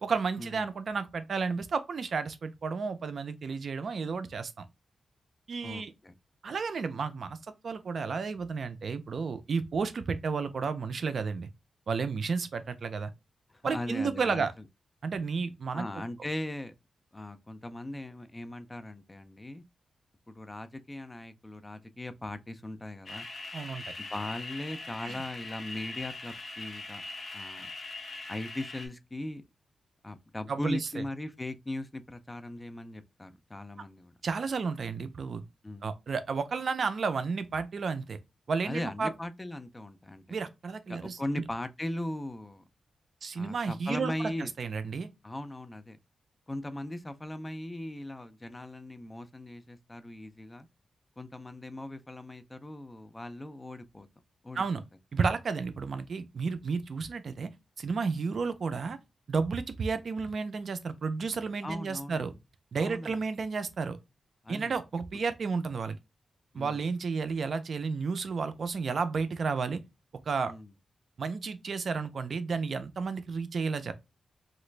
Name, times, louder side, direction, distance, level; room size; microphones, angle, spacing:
voice 1, 0.0-4.7 5.5-5.9 6.4-7.4 7.6-11.5 11.9-13.1 13.6-14.5 15.0-15.9 23.5-23.9 25.0-25.2 30.5-30.8 34.2-35.4 35.8-38.2 38.5-39.1 40.3-41.2 43.2-45.1 54.6-54.8 55.1-57.5 57.8-59.0 59.3-62.3 62.7-64.0 64.5-65.9 66.5-69.8 70.3-70.5 71.2-73.9, right 5 dB, 55° right, 0.4 m, -32 dB
voice 2, 5.6-6.2 13.5-14.5 15.7-16.7 17.1-19.6 20.3-23.3 24.0-27.0 27.3-27.7 28.3-29.4 30.0-34.1 35.6-35.9 38.6-40.2 40.9-42.6 43.3-44.5 45.2-46.0 46.5-50.7 51.2-54.1 54.4-54.6 61.6-62.3 62.8-63.2 64.4-64.7 66.5-66.8 70.4-70.7, left 1 dB, 20° left, 0.3 m, -39 dB
sound 1, 23.1-28.9, left 3 dB, 45° left, 0.9 m, -41 dB
3.0 x 2.4 x 3.2 m
wide cardioid pair, 110°, 0 cm